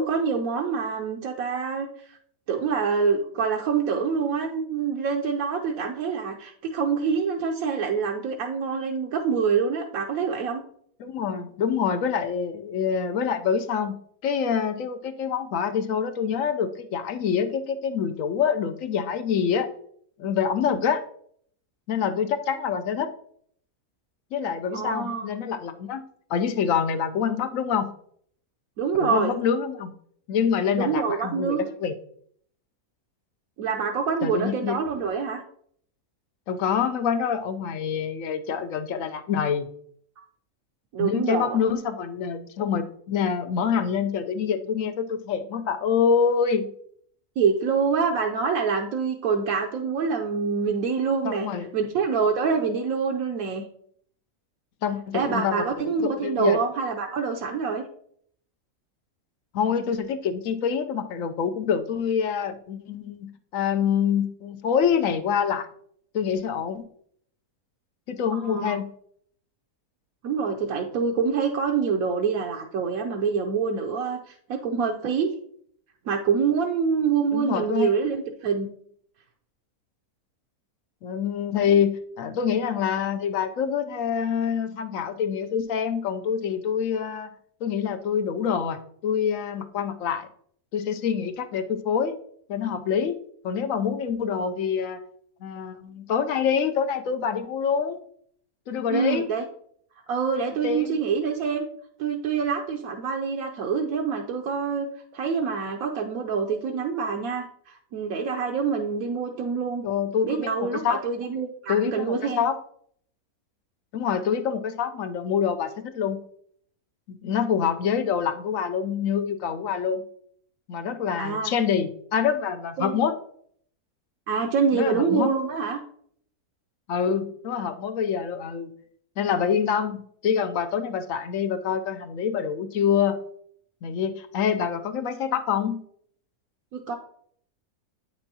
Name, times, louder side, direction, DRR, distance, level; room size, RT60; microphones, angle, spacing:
voice 1, 0.0-2.2 2.5-10.6 24.7-25.3 28.8-29.3 30.7-31.6 33.6-35.4 40.2-40.3 40.9-41.6 47.4-51.5 51.7-53.6 55.1-57.8 68.3-68.8 70.2-75.3 76.1-78.7 98.9-99.4 100.1-101.7 102.0-104.9 105.1-109.8 110.2-112.4 121.2-121.5 122.8-123.0 124.3-125.8 136.7-136.9, right 5 dB, 75° right, 2 dB, 1.1 m, -26 dB
voice 2, 11.0-14.0 14.2-19.7 20.2-21.0 21.9-23.1 24.3-27.9 29.0-29.9 30.3-31.9 34.2-34.8 36.5-39.7 41.0-46.7 51.2-51.7 54.8-55.6 56.0-56.6 59.5-65.7 66.1-66.8 68.1-68.9 77.3-77.9 81.0-87.3 87.6-90.3 90.7-92.2 92.5-93.2 93.4-95.0 95.4-98.0 98.7-99.3 100.6-100.9 109.8-111.0 111.7-112.6 113.9-116.2 117.1-120.0 120.7-123.1 124.7-125.3 126.9-128.7 129.2-133.2 133.8-135.8, left 7 dB, 70° left, 9 dB, 0.9 m, -26 dB
8.8 x 6.1 x 2.8 m, 0.63 s
omnidirectional pair, 1.5 m